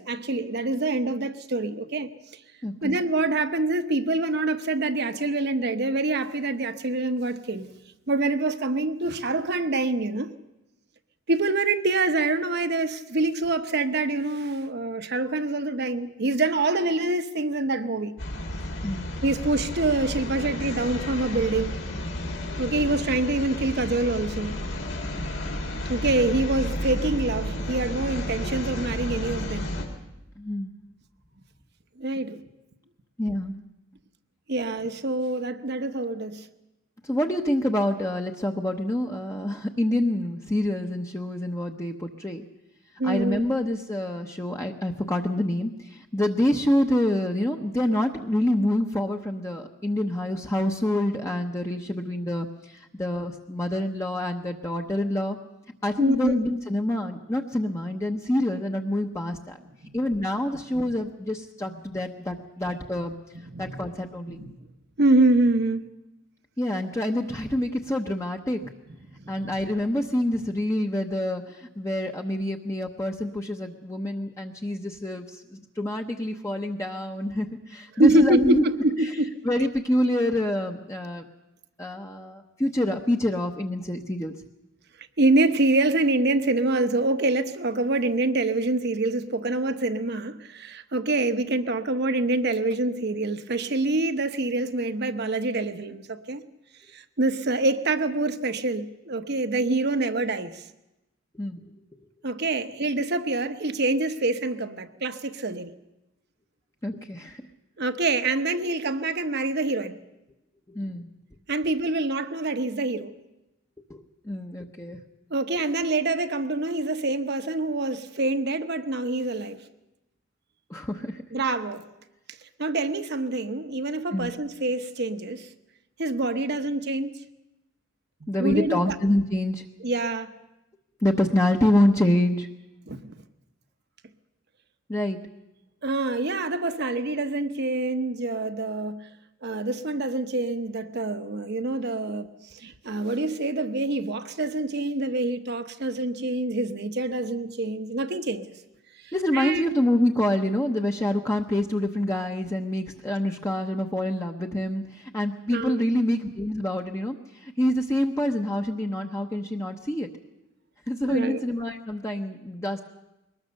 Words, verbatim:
Actually, that is the end of that story. Okay. But Okay. then what happens is people were not upset that the actual villain died. They were very happy that the actual villain got killed. But when it was coming to Shah Rukh Khan dying, you know, people were in tears. I don't know why they were feeling so upset that, you know, uh, Shah Rukh Khan is also dying. He's done all the villainous things in that movie. He's pushed uh, Shilpa Shetty down from a building. Okay, he was trying to even kill Kajol also. Okay, he was faking love. He had no intentions of marrying any of them. Right. Yeah. Yeah, so that that is how it is. So, what do you think about? Uh, let's talk about you know uh, Indian serials and shows and what they portray. I Hmm. remember this uh, show. I I've forgotten the name. That they show the you know they are not really moving forward from the Indian house household and the relationship between the the mother-in-law and the daughter-in-law. I think the Indian Hmm. cinema, not cinema, Indian serials are not moving past that. Even now, the shows have just stuck to that that that uh, that concept only. Hmm. Yeah, and try they try to make it so dramatic. And I remember seeing this reel where the where uh, maybe a, maybe a person pushes a woman and she's just uh, s- dramatically falling down. This is I think very peculiar uh, uh, uh, future feature of Indian se- serials. Indian serials and Indian cinema also. Okay, let's talk about Indian television serials. We've spoken about cinema. Okay, we can talk about Indian television serials, especially the serials made by Balaji Telefilms. Okay, this uh, Ekta Kapoor special. Okay, the hero never dies. Hmm. Okay, he'll disappear, he'll change his face and come back. Plastic surgery. Okay. Okay, and then he'll come back and marry the heroine. Hmm. And people will not know that he's the hero. Hmm. Okay. Okay, and then later they come to know he's the same person who was faint dead, but now he's alive. Bravo. Now tell me something. Even if a Hmm. person's face changes, his body doesn't change. The way Would they you do talk that? doesn't change. Yeah. Their personality won't change. Right. Uh, yeah, the personality doesn't change. Uh, the uh, this one doesn't change. That uh, you know the uh, what do you say? The way he walks doesn't change. The way he talks doesn't change. His nature doesn't change. Nothing changes. This reminds me of the movie called, you know, the where Shah Rukh Khan plays two different guys and makes Anushka Sharma fall in love with him, and people And, really make memes about it. You know, he's the same person. How should they not? How can she not see it? So Indian right. cinema sometimes does.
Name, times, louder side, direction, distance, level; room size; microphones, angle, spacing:
voice 1, 0.0-2.1 2.8-7.7 8.1-10.3 11.3-18.1 19.2-21.8 22.6-24.5 25.9-29.7 32.0-32.4 34.5-36.5 43.0-43.5 56.0-56.4 59.9-60.0 61.7-61.8 62.7-62.8 63.5-63.8 64.3-64.5 65.0-65.9 69.1-69.5 77.9-79.4 85.2-96.4 96.9-100.6 102.2-105.7 107.8-110.0 111.5-113.1 115.3-119.6 121.3-121.9 122.6-125.5 126.0-127.2 128.2-128.9 129.8-130.3 132.9-133.2 135.8-139.1 139.4-148.5 149.0-149.7 155.5-155.8 161.0-161.4, right 2 dB, 55° right, 1.1 m, -26 dB
voice 2, 2.6-3.0 18.8-19.1 30.4-30.7 33.2-33.6 37.0-42.4 43.0-55.4 55.8-59.6 59.9-63.1 63.6-64.4 66.6-68.6 69.3-78.6 79.0-79.1 79.4-81.3 81.8-84.3 101.4-101.6 106.8-107.4 110.7-111.1 113.9-115.0 120.7-121.2 124.1-124.3 128.3-129.6 131.0-132.5 134.9-135.2 149.1-160.1 160.9-162.8, left 1 dB, 15° left, 0.9 m, -26 dB
sound 1, 18.2-29.8, left 1 dB, 75° left, 3.9 m, -32 dB
22.0 x 19.5 x 6.6 m
head